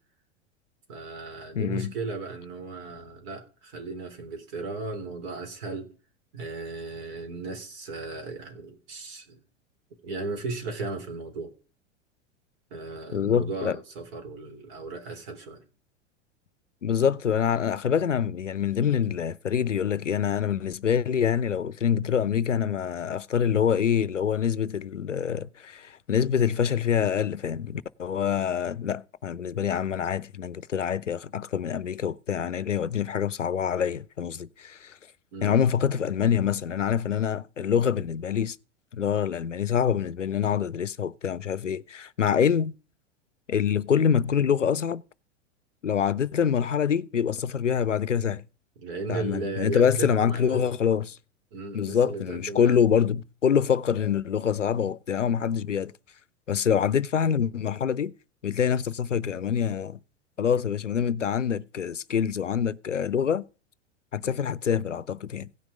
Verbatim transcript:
فدي مم. مشكلة بقى ان هو لا، خلينا في انجلترا الموضوع اسهل. آه، الناس آه، يعني مش- يعني مفيش رخامة في الموضوع. آه، بالظبط. موضوع سفر والأوراق أسهل شوية. بالظبط انا خلي بالك، انا يعني من ضمن الفريق اللي يقول لك ايه، انا انا بالنسبه لي يعني لو قلت لي انجلترا وامريكا، انا ما اختار اللي هو ايه، اللي هو نسبه ال نسبه الفشل فيها اقل، فاهم؟ اللي هو لا، انا بالنسبه لي يا عم انا عادي، انا انجلترا عادي أخ- اكتر من امريكا وبتاع، انا ايه اللي يوديني في حاجه مصعبه عليا، فاهم قصدي؟ يعني عمري مم. ما فكرت في المانيا مثلا، انا عارف ان انا اللغه بالنسبه لي، اللغه الالمانيه صعبه بالنسبه لي ان انا اقعد ادرسها وبتاع مش عارف ايه، مع ان اللي كل ما تكون اللغه اصعب، لو عديت المرحلة دي بيبقى السفر بيها بعد كده سهل. لأن بتاع ألمانيا يعني انت بس لو اللهجة معاك لغة مألوفة. خلاص. مم. الناس اللي بالظبط، مش بيترجموا كله يعني. برضو كله فكر ان اللغة صعبة وبتاع ومحدش بيقدم، بس لو عديت فعلا المرحلة دي بتلاقي نفسك سفرك لألمانيا خلاص يا باشا، ما دام انت عندك سكيلز وعندك لغة، هتسافر هتسافر اعتقد يعني.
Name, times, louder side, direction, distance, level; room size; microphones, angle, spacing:
voice 1, 0.9-5.9 6.3-9.4 10.0-11.5 12.7-15.6 35.3-35.6 48.8-50.7 51.5-52.8, right 3 dB, 55° right, 3.5 m, -36 dB
voice 2, 1.6-1.9 13.1-13.8 16.8-35.0 35.4-38.6 38.9-42.7 43.5-45.0 45.8-48.4 49.1-51.2 51.7-55.9 56.5-58.1 58.4-60.0 60.4-63.4 64.1-65.5, left 8 dB, 90° left, 0.5 m, -25 dB
16.5 x 6.2 x 5.0 m
figure-of-eight pair, 90°, 36 cm